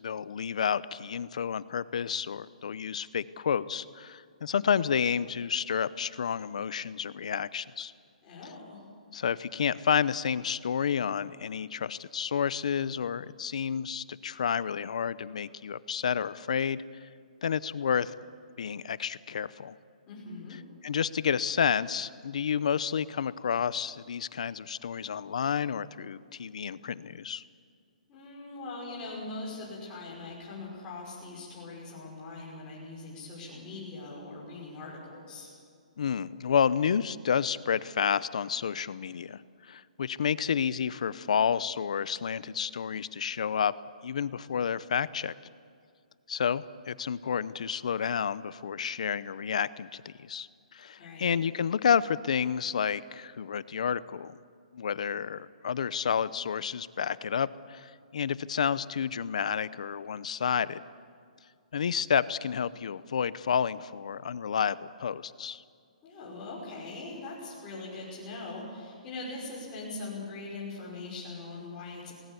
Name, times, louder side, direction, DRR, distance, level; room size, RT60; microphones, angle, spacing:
voice 1, 0.0-7.9 9.1-17.1 17.4-18.1 18.6-19.8 20.8-27.4 36.0-43.7 44.0-45.3 46.3-54.3 54.7-60.8 61.7-65.6, left 7 dB, 55° left, 18 dB, 0.7 m, -30 dB
voice 2, 8.2-8.8 20.1-20.6 28.1-35.5 51.0-51.4 66.0-72.1, left 3 dB, 15° left, -5 dB, 5.7 m, -41 dB
20.0 x 19.0 x 8.3 m, 2.3 s
hypercardioid pair, 175°, 4 cm